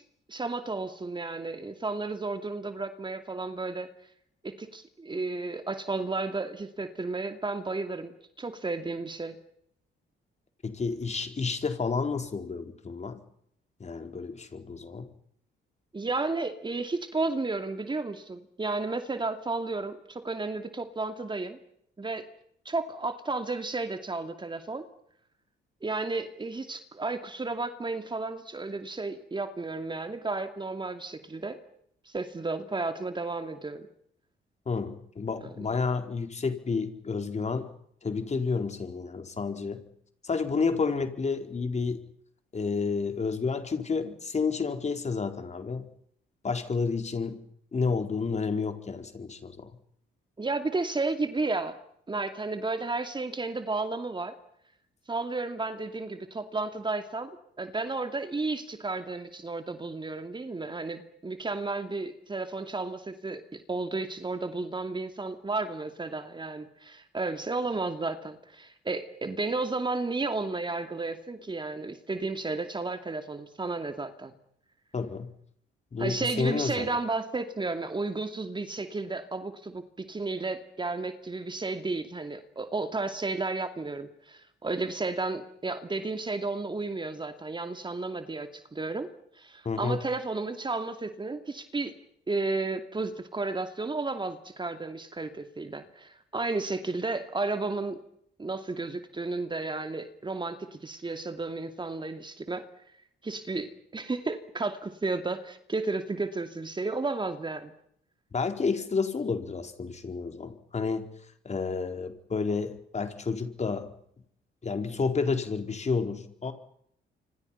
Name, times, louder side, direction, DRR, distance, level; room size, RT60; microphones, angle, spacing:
voice 1, 0.3-3.9 4.4-9.4 15.9-21.6 22.0-22.3 22.6-24.9 25.8-31.6 32.1-33.9 35.4-35.5 50.4-51.8 52.1-54.4 55.1-74.3 76.0-89.1 89.4-91.9 92.3-98.0 98.4-102.6 103.2-107.7, right 3 dB, 25° right, 8 dB, 2.6 m, -33 dB
voice 2, 10.6-13.2 13.8-15.1 34.7-37.7 38.0-39.9 40.2-42.0 42.5-45.9 46.4-47.4 47.7-49.8 74.9-75.3 75.9-76.9 89.6-90.0 108.3-111.1 111.4-113.9 114.6-116.5, left 4 dB, 35° left, 7 dB, 4.4 m, -30 dB
28.0 x 25.5 x 5.8 m, 0.70 s
cardioid pair, 90°, 20 cm